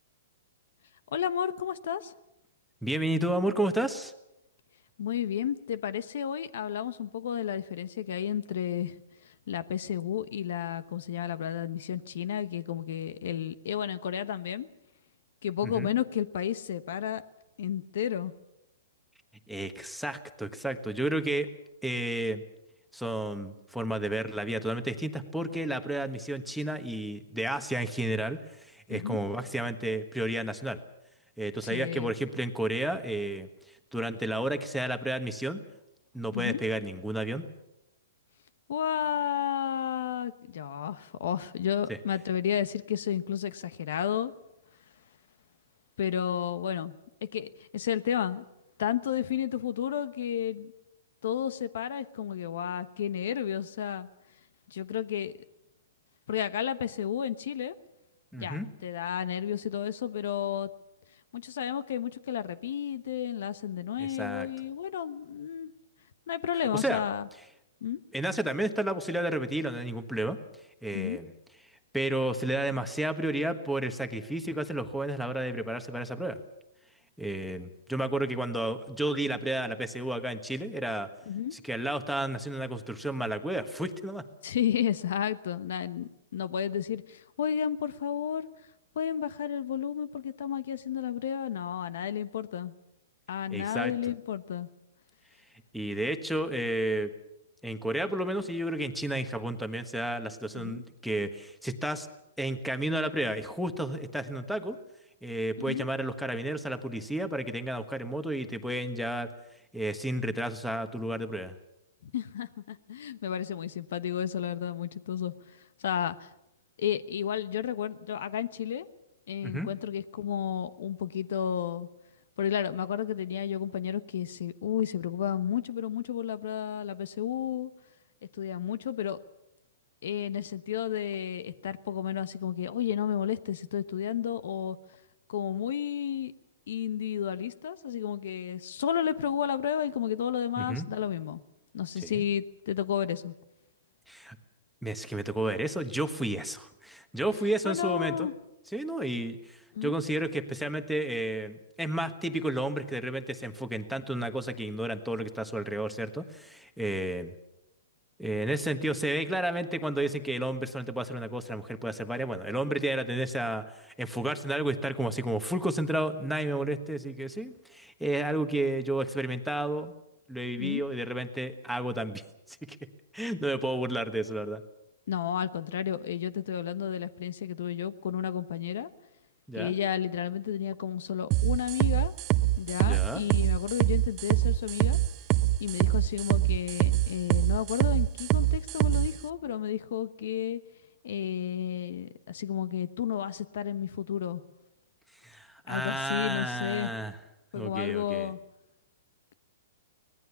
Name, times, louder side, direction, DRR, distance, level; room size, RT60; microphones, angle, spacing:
voice 1, 1.1-2.1 5.0-8.9 9.2-14.7 15.4-17.2 17.6-18.3 28.9-29.2 31.7-32.1 36.3-36.6 38.7-44.3 46.0-46.9 47.3-48.4 48.8-50.7 51.2-54.1 54.7-55.3 56.3-57.7 58.4-60.7 61.3-65.7 66.3-67.2 67.8-68.0 70.9-71.2 81.3-81.5 84.4-88.5 89.0-92.7 93.3-94.7 100.5-100.8 105.6-105.9 112.0-115.3 115.8-116.3 116.8-118.9 119.3-121.9 122.4-127.7 128.4-129.2 130.0-134.8 135.3-136.3 136.7-141.4 141.7-143.3 147.6-148.3 149.7-149.9 170.6-170.8 175.1-178.9 179.5-182.1 182.6-185.0 185.6-190.6 191.0-194.4 195.7-196.9 197.5-198.4, left 9 dB, 65° left, 15 dB, 1.0 m, -32 dB
voice 2, 2.8-4.1 15.6-15.9 19.5-21.5 21.8-22.4 22.9-30.8 31.4-35.6 36.1-37.4 41.9-42.0 58.3-58.7 64.0-64.5 66.7-67.0 68.1-70.4 70.8-71.3 71.9-76.4 77.2-81.1 81.5-84.2 93.5-93.9 95.7-97.1 97.6-102.1 102.4-104.8 105.2-109.3 109.7-111.5 119.4-119.7 140.6-140.9 142.0-142.2 144.1-144.4 144.8-148.3 148.7-157.3 158.2-169.9 170.3-172.2 172.5-172.8 173.1-174.6 179.5-179.7 182.8-183.2 195.2-197.2 197.5-198.3, right 1 dB, ahead, 9 dB, 1.3 m, -32 dB
sound 1, 181.3-189.1, right 16 dB, 30° right, 0.7 m, -24 dB
24.5 x 19.0 x 7.1 m, 0.87 s
hypercardioid pair, 155°, 0 cm